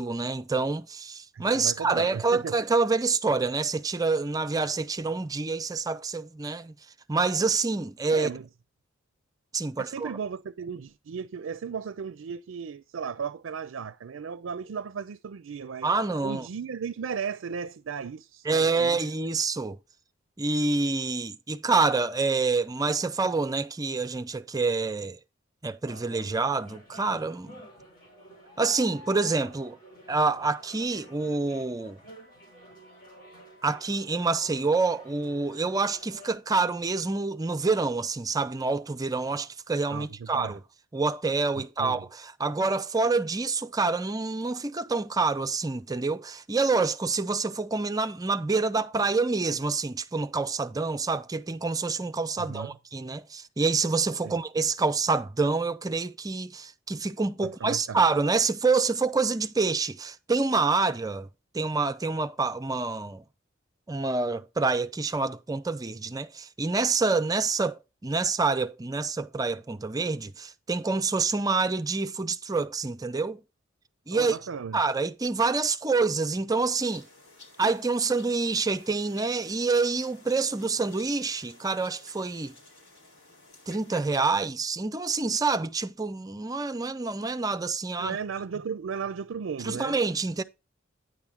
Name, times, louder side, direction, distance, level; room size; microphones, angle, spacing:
voice 1, 0.0-6.7 7.1-8.3 9.5-10.1 15.8-16.5 18.5-19.8 20.4-25.2 25.6-27.7 28.6-29.8 30.1-32.0 33.6-40.6 40.9-61.3 61.5-63.2 63.9-73.4 74.1-74.4 74.7-77.1 77.6-82.5 83.7-88.2 89.6-90.4, right 4 dB, 20° right, 0.5 m, -27 dB
voice 2, 1.3-2.5 8.1-8.5 9.8-15.9 16.2-19.0 39.9-40.6 41.6-42.0 52.4-52.7 54.2-54.4 57.6-58.0 74.1-74.8 88.0-90.0, right 6 dB, 75° right, 0.4 m, -35 dB
sound 1, 25.9-36.3, left 1 dB, 45° left, 3.6 m, -49 dB
sound 2, 76.6-84.5, left 3 dB, 70° left, 4.2 m, -52 dB
9.7 x 5.8 x 3.6 m
head